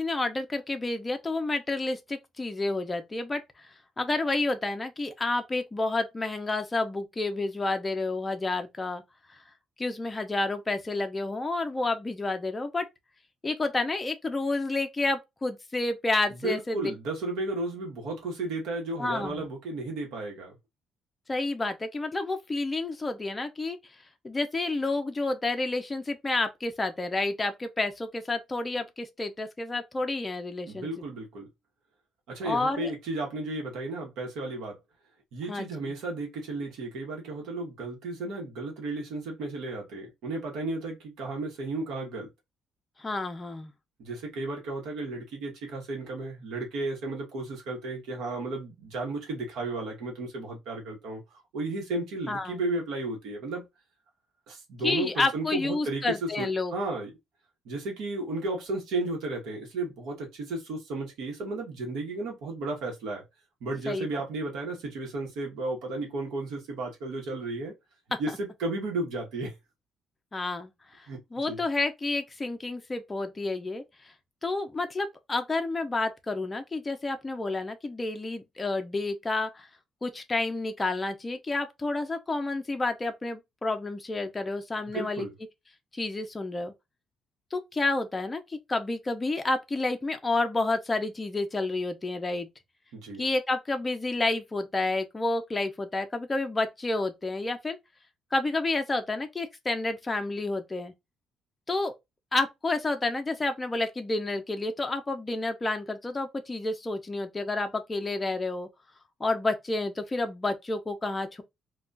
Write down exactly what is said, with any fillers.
ने ऑर्डर करके भेज दिया तो वो मटेरियलिस्टिक चीजें हो जाती है। बट अगर वही होता है ना कि आप एक बहुत महंगा सा बुके भिजवा दे रहे हो हजार का, कि उसमें हजारों पैसे लगे हों और वो आप भिजवा दे रहे हो, बट एक होता है ना एक रोज लेके आप खुद से प्यार से ऐसे दे। बिल्कुल, ₹दस रुपये का रोज़ भी बहुत खुशी देता है, जो हज़ार वाला हाँ, बुके नहीं दे पाएगा। सही बात है कि मतलब वो फीलिंग्स होती है ना कि जैसे लोग जो होता है रिलेशनशिप में आपके साथ है, राइट? आपके पैसों के साथ थोड़ी, आपके स्टेटस के साथ थोड़ी है रिलेशनशिप। बिल्कुल, बिल्कुल। अच्छा, यहाँ पे और एक चीज़ आपने जो ये बताई ना पैसे वाली बात, ये हाँ चीज़ जी। हमेशा देख के चलनी चाहिए। कई बार क्या होता है लोग गलती से ना गलत रिलेशनशिप में चले जाते हैं। उन्हें पता ही नहीं होता कि कहाँ मैं सही हूँ, कहाँ गलत। हाँ, हाँ। जैसे कई बार क्या होता है कि लड़की की अच्छी खासी इनकम है, लड़के ऐसे मतलब कोशिश करते हैं कि हाँ, मतलब जानबूझ के दिखावे वाला कि मैं तुमसे बहुत प्यार करता हूँ, और यही सेम चीज़ लड़की हाँ, पे भी अप्लाई होती है। मतलब स दोनों कि पर्सन आपको को बहुत यूज़ तरीके से करते हैं सोच लोग। हाँ, जैसे कि उनके ऑप्शंस चेंज होते रहते हैं, इसलिए बहुत अच्छे से सोच समझ के ये सब मतलब ज़िंदगी का ना बहुत बड़ा फैसला है। बट सही जैसे भी बात। आपने ये बताया ना सिचुएशनशिप अ, पता नहीं कौन-कौन सी सिप आजकल जो चल रही है, ये सिप कभी भी डूब जाती है। हाँ, वो जी, तो है कि एक सिंकिंग शिप होती है ये। तो मतलब अगर मैं बात करूँ ना कि जैसे आपने बोला ना कि डेली अ, डे का कुछ टाइम निकालना चाहिए कि आप थोड़ा-सा कॉमन सी बातें अपने प्रॉब्लम शेयर कर रहे हो, सामने वाले बिल्कुल। की चीज़ें सुन रहे हो। तो क्या होता है ना कि कभी-कभी आपकी लाइफ में और बहुत सारी चीज़ें चल रही होती हैं, राइट? जी, कि एक आपका बिजी लाइफ होता है, एक वर्क लाइफ होता है, कभी-कभी बच्चे होते हैं या फिर कभी-कभी ऐसा होता है ना कि एक्सटेंडेड फैमिली होते हैं। तो आपको ऐसा होता है ना जैसे आपने बोला कि डिनर के लिए तो आप अब डिनर प्लान करते हो तो आपको चीज़ें सोचनी होती है। अगर आप अकेले रह रहे हो और बच्चे हैं तो फिर अब बच्चों को कहाँ छो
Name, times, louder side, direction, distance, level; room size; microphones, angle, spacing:
voice 1, 0.0-3.4 4.0-9.0 9.8-12.8 13.4-16.9 19.0-19.5 21.3-23.8 24.2-30.9 32.4-32.9 35.5-35.7 43.0-43.7 52.3-52.6 54.8-56.8 63.9-64.2 70.3-70.7 71.3-74.1 74.4-79.7 80.0-85.3 85.9-86.7 87.5-92.5 93.2-97.8 98.3-100.9 101.7-101.9 102.3-108.7 109.2-111.4, left 2 dB, 15° left, 0.5 m, -30 dB
voice 2, 16.4-20.5 30.7-31.5 32.3-34.8 35.3-42.3 44.0-53.7 54.5-57.1 57.6-63.2 63.6-67.7 68.2-69.5 71.1-71.2 71.5-71.6 84.9-85.3 92.9-93.2, right 2 dB, 90° right, 1.0 m, -34 dB
2.3 x 2.2 x 3.8 m
cardioid pair, 155°, 0 cm